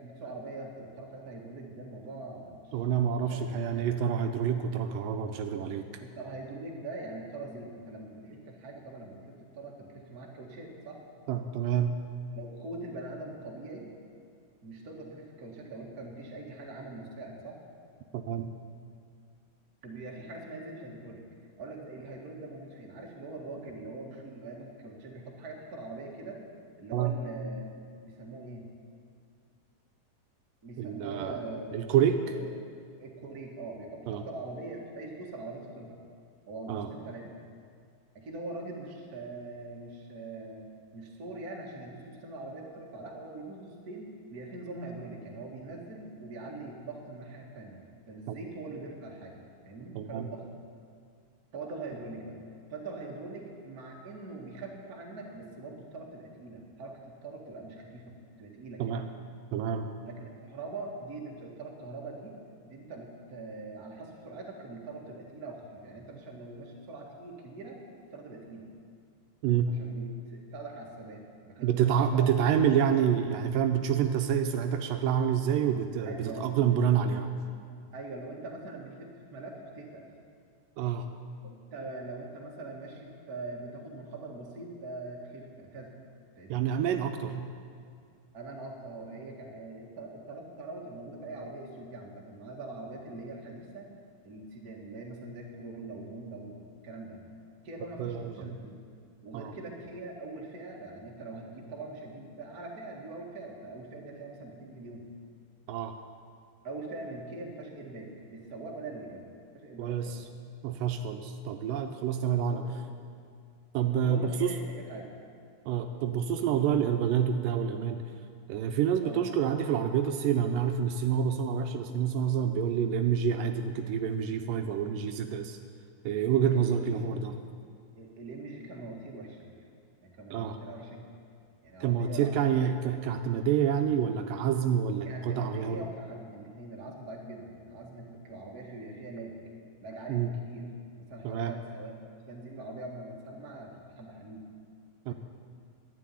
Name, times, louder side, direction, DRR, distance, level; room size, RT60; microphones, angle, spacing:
voice 1, 0.0-2.8 3.3-3.4 3.7-3.9 5.5-5.7 6.0-11.0 12.3-13.9 14.6-17.6 19.8-21.2 21.6-26.4 26.8-27.8 28.0-28.7 30.6-31.8 32.3-32.6 33.0-36.0 36.5-37.3 38.1-47.8 48.1-49.4 49.6-50.4 51.5-52.4 52.7-58.1 58.4-59.0 60.0-62.4 62.6-67.8 68.1-68.7 69.7-72.3 76.0-76.5 77.9-80.1 81.4-85.9 86.4-86.7 88.3-93.9 94.2-97.2 97.6-98.8 99.2-105.1 106.6-109.3 109.5-110.2 112.2-112.9 113.8-115.1 119.0-119.2 126.3-127.1 127.9-129.5 130.0-131.0 131.6-132.3 135.0-139.4 139.8-140.7 141.0-141.9 142.3-144.5 145.1-145.2, right 2 dB, 35° right, -1 dB, 1.7 m, -42 dB
voice 2, 2.7-5.8 11.3-12.0 18.1-18.5 26.9-27.2 30.8-31.4 31.7-32.4 34.1-34.2 36.7-36.9 48.3-48.4 50.0-50.3 58.8-59.1 59.5-59.9 69.4-69.7 71.6-77.3 80.8-81.1 86.5-87.5 98.0-98.5 99.3-99.5 105.7-106.0 109.8-110.2 110.6-112.6 113.7-114.6 115.7-118.0 118.5-125.6 126.0-127.3 130.3-130.6 131.8-135.8 140.1-140.3 141.2-141.6 145.1-145.2, right 8 dB, 80° right, 6 dB, 2.3 m, -28 dB
11.5 x 9.4 x 9.9 m, 2.2 s
omnidirectional pair, 4.0 m